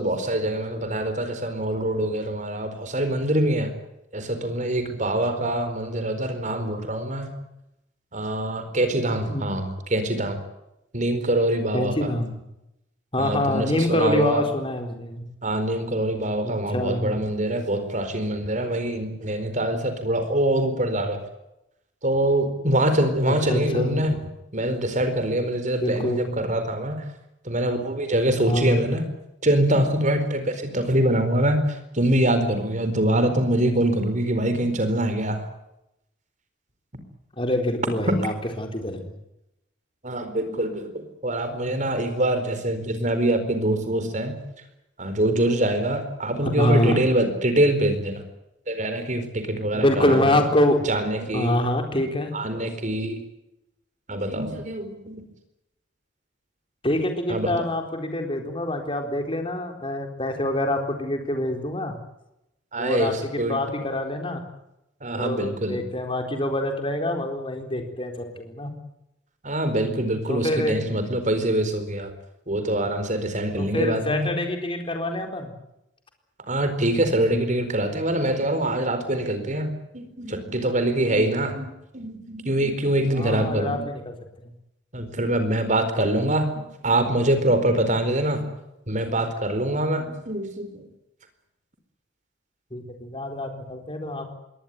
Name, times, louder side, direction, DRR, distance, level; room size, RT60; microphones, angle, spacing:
voice 1, 0.0-3.7 4.1-7.3 8.1-10.4 10.9-12.1 13.2-14.4 15.4-21.2 22.0-24.2 24.5-27.0 27.4-29.1 29.4-35.4 38.1-38.2 40.0-44.4 45.0-48.2 48.7-50.3 50.9-51.6 52.3-53.2 54.1-55.3 57.3-57.6 62.7-63.6 65.0-65.8 69.4-72.1 72.5-74.3 76.5-81.7 81.9-83.8 84.9-88.4 88.9-90.8, right 1 dB, 40° right, 9 dB, 4.5 m, -24 dB
voice 2, 11.7-12.4 13.1-15.2 16.4-17.1 23.4-24.2 25.8-26.4 28.4-28.8 37.4-39.1 46.4-47.0 49.8-50.8 51.3-52.4 56.8-62.0 62.8-64.4 65.1-68.7 70.3-70.8 73.6-75.5 83.1-84.2 85.9-86.2 92.7-94.4, left 1 dB, 30° left, 5 dB, 4.1 m, -26 dB
22.5 x 18.5 x 9.6 m, 0.87 s
head